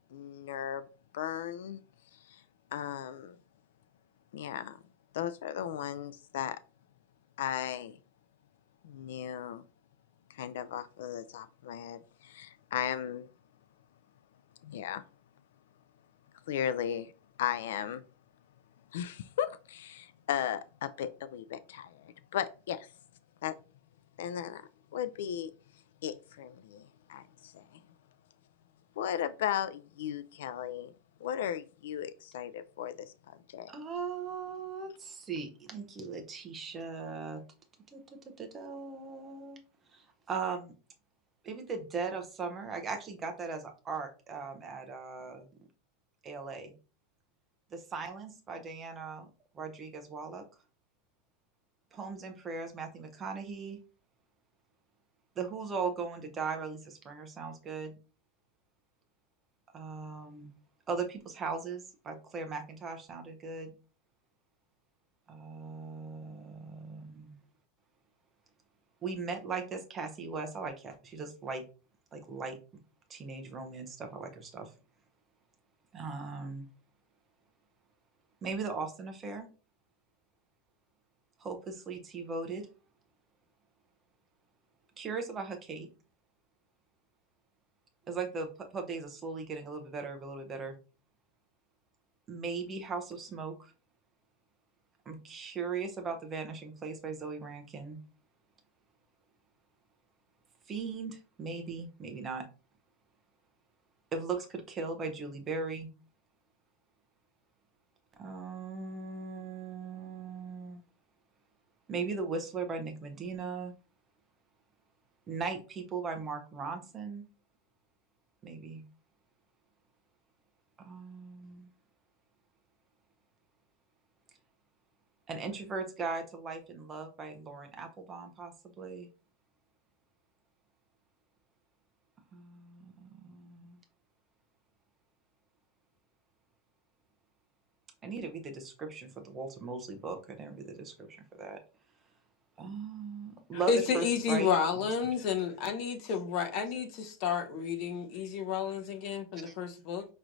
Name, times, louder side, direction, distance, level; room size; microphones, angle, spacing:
voice 1, 0.1-0.8 1.1-1.8 2.3-2.4 2.7-3.4 4.3-4.8 5.1-6.6 7.4-8.0 8.8-9.6 10.3-13.3 14.6-15.0 16.5-17.1 17.4-18.0 18.9-22.9 23.4-23.5 24.2-24.6 24.9-25.5 26.0-27.8 29.0-30.9 31.2-33.1 33.5-33.7, left 10 dB, 85° left, 0.3 m, -36 dB
voice 2, 33.7-37.4 37.9-38.0 38.4-39.6 39.9-40.7 41.4-45.5 46.2-46.7 47.7-49.3 49.5-50.4 51.9-53.8 55.4-57.9 59.7-60.5 60.9-63.7 65.3-67.4 69.0-71.6 72.1-72.6 73.1-74.7 75.9-76.6 78.4-79.5 81.4-82.7 85.0-85.9 88.1-90.7 92.3-93.7 95.1-98.0 100.7-102.5 104.1-105.9 108.2-110.8 111.9-113.7 115.3-117.2 118.4-118.8 120.8-121.7 125.3-129.1 132.3-133.8 138.0-141.6 142.6-144.5 149.4-149.5, right 4 dB, 20° right, 0.7 m, -38 dB
voice 3, 143.5-150.1, left 6 dB, 45° left, 0.9 m, -31 dB
5.8 x 3.1 x 2.6 m
supercardioid pair, 150°, 0 cm